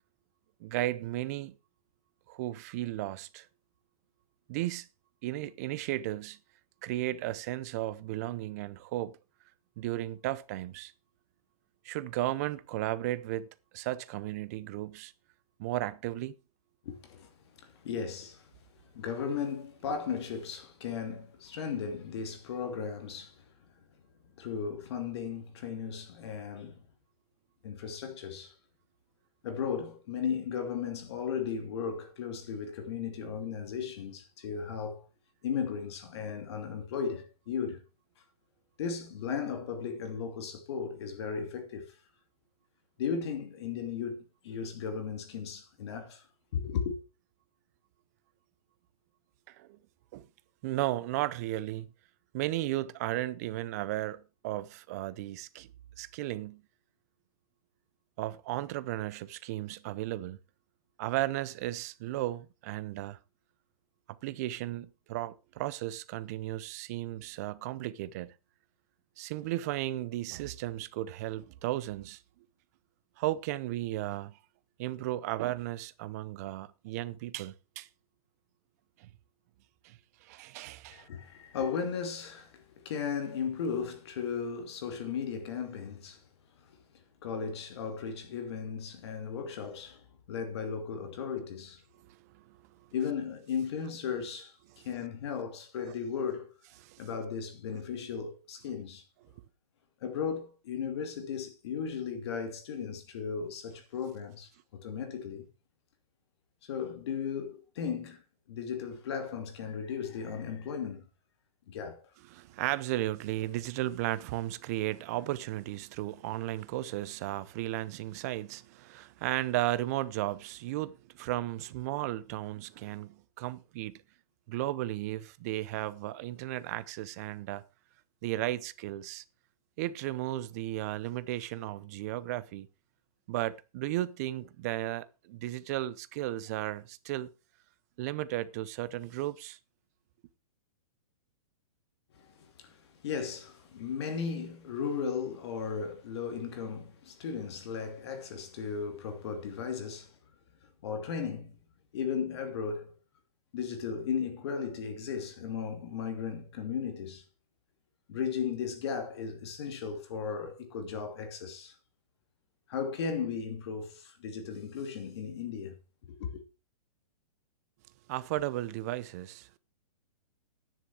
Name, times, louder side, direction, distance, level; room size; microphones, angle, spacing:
voice 1, 0.6-1.6 2.3-3.5 4.5-4.9 5.2-6.4 6.8-9.2 9.8-10.9 11.8-13.5 13.7-15.1 15.6-16.4 49.5-49.8 50.1-50.3 50.6-51.9 52.3-55.7 56.0-56.6 58.2-60.4 61.0-63.2 64.2-68.3 69.2-72.2 73.2-74.4 74.8-77.9 79.0-79.1 79.8-81.1 92.0-92.6 94.8-94.9 96.8-97.1 112.3-124.0 124.5-127.6 128.2-129.2 129.8-132.7 133.3-137.3 138.0-139.6 168.1-169.6, right 15 dB, 25° right, 0.6 m, -35 dB
voice 2, 16.8-18.5 18.9-23.4 24.4-26.8 27.6-28.5 29.4-35.0 35.4-37.8 38.8-42.0 43.0-46.2 46.5-47.0 80.9-86.2 87.2-91.8 92.9-94.6 94.8-96.5 97.0-99.0 100.0-105.4 106.6-108.2 108.5-111.0 111.7-112.0 142.1-142.3 142.6-150.1 150.8-151.5 151.9-152.9 153.5-157.2 158.1-161.7 162.7-165.8 166.1-166.4, left 6 dB, 45° left, 2.8 m, -36 dB
10.5 x 10.0 x 4.7 m
hypercardioid pair, 165°, 19 cm